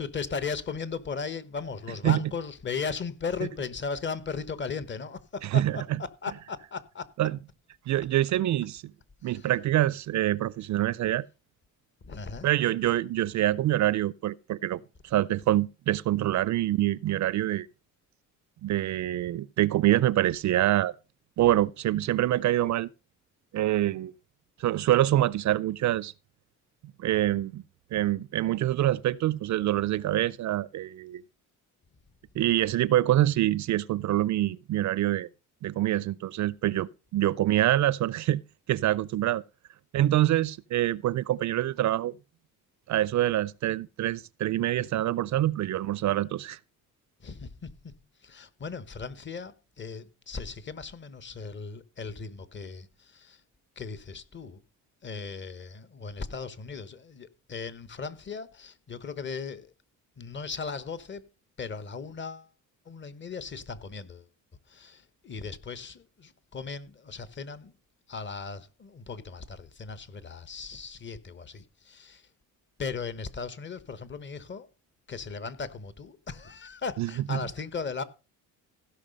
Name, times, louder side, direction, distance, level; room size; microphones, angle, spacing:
voice 1, 0.0-7.1 9.2-9.5 12.0-12.5 47.2-53.4 53.8-54.6 55.0-59.7 60.2-61.2 61.6-62.5 62.8-64.3 64.7-67.7 68.1-72.3 72.8-74.7 75.1-78.0, left 5 dB, 35° left, 1.1 m, -37 dB
voice 2, 5.4-5.7 7.2-7.3 7.9-8.8 9.2-11.3 12.4-14.8 15.1-17.7 18.6-20.9 21.4-22.9 23.5-24.1 24.6-26.1 27.0-27.6 27.9-31.2 32.4-35.3 35.6-38.4 38.7-39.4 39.9-42.1 42.9-46.6 77.0-77.4, right 13 dB, 60° right, 0.5 m, -25 dB
16.0 x 5.7 x 5.3 m
cardioid pair, 120°, 33 cm